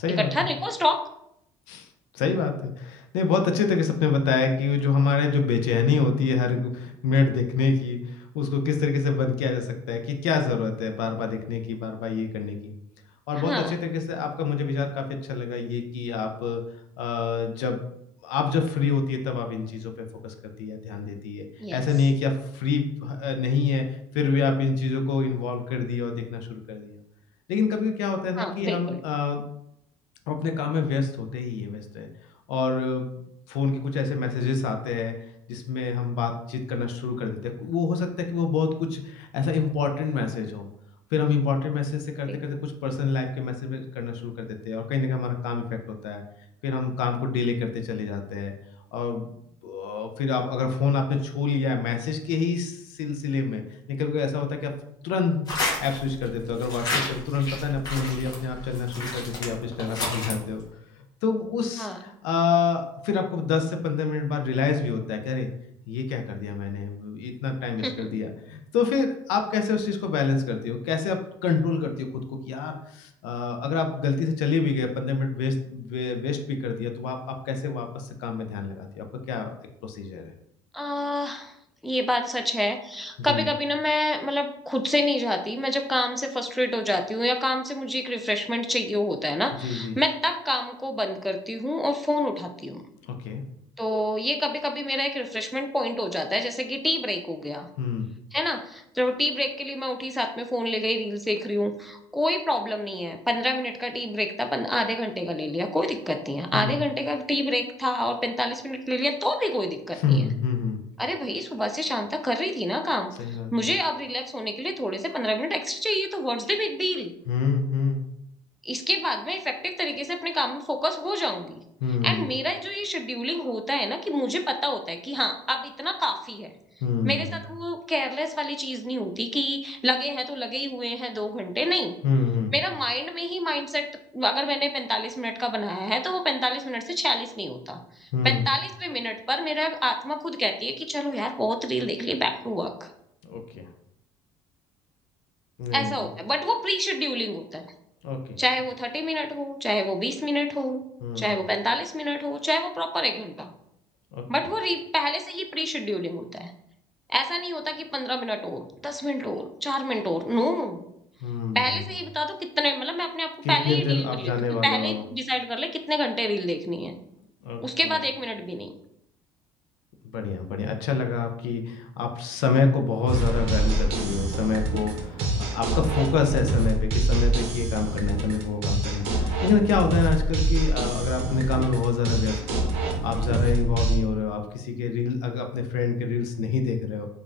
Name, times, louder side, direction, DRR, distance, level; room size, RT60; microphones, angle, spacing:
voice 1, 0.1-1.0 13.3-13.7 21.6-21.8 28.4-29.0 42.3-42.4 61.8-62.0 67.8-68.2 80.7-81.5 81.8-92.8 93.8-97.7 98.3-110.3 111.0-117.2 118.6-121.6 122.0-126.5 127.0-131.9 132.5-133.9 134.1-142.9 145.7-147.7 148.4-150.8 151.2-153.5 154.3-156.5 157.1-160.9 161.5-164.3 164.6-166.9 167.6-168.7, left 1 dB, ahead, 4 dB, 0.3 m, -27 dB
voice 2, 2.1-12.8 13.3-16.6 17.0-17.9 18.2-27.0 27.5-29.4 30.3-32.1 32.5-33.1 33.5-40.7 41.1-46.2 46.6-48.5 48.9-49.3 49.6-54.7 55.0-60.6 61.0-65.5 65.9-79.5 79.8-80.3 83.2-83.5 89.6-89.9 93.0-93.4 97.8-98.1 106.5-106.7 109.9-110.8 113.2-113.5 117.3-118.0 121.8-122.3 126.8-127.4 132.0-132.5 138.1-138.4 143.3-143.7 145.6-146.0 148.0-148.4 151.0-151.4 154.1-154.2 161.2-161.8 163.4-165.0 167.4-168.0 170.0-182.6 183.0-187.1, left 5 dB, 85° left, 5 dB, 0.4 m, -27 dB
sound 1, 55.5-56.3 56.6-60.3, left 2 dB, 40° left, 0.7 m, -30 dB
sound 2, 173.1-184.0, right 2 dB, 70° right, 0.6 m, -25 dB
3.1 x 2.3 x 2.5 m, 0.76 s
supercardioid pair, 90°, 11 cm